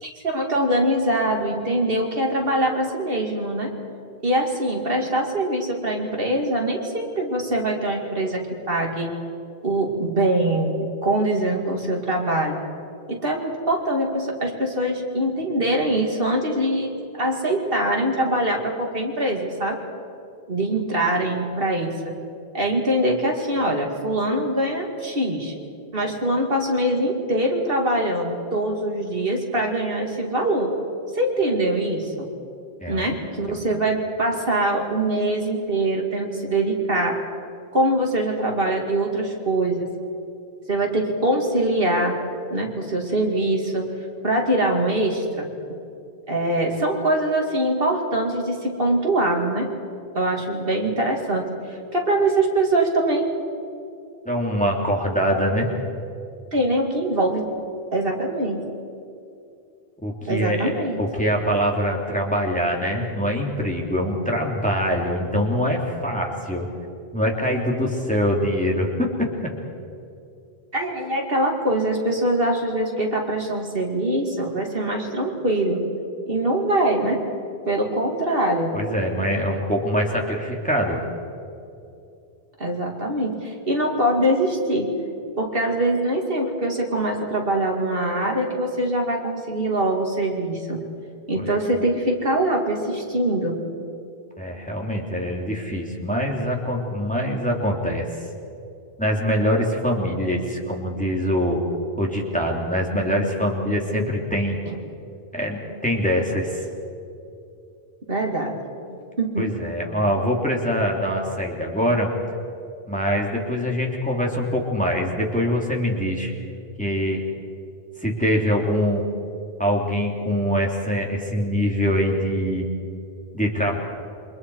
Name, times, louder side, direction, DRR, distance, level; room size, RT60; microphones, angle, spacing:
voice 1, 0.0-3.7 4.2-9.1 9.6-12.6 13.1-16.9 17.1-19.8 20.5-22.1 22.5-25.5 25.9-30.7 31.1-32.3 32.9-37.2 37.7-39.9 40.7-42.2 42.5-43.9 44.2-45.5 46.3-49.8 50.1-53.2 56.5-57.4 57.9-58.7 60.3-61.0 70.7-75.8 76.3-77.3 77.7-78.8 82.6-85.0 85.4-90.8 91.3-93.6 103.1-103.2 104.6-104.8 108.1-108.6 109.2-109.5, right 1 dB, 65° right, 0 dB, 2.8 m, -23 dB
voice 2, 32.8-33.2 33.5-33.6 54.2-55.7 60.0-60.7 61.0-66.7 67.1-69.1 69.4-69.5 78.7-81.0 91.3-91.5 94.4-98.1 99.0-101.6 102.0-104.6 105.3-106.7 109.4-112.1 112.9-116.3 116.8-117.2 118.0-119.1 119.6-122.7 123.3-123.8, equal, 5° left, -1 dB, 2.8 m, -24 dB
28.5 x 25.0 x 4.8 m, 2.6 s
omnidirectional pair, 1.0 m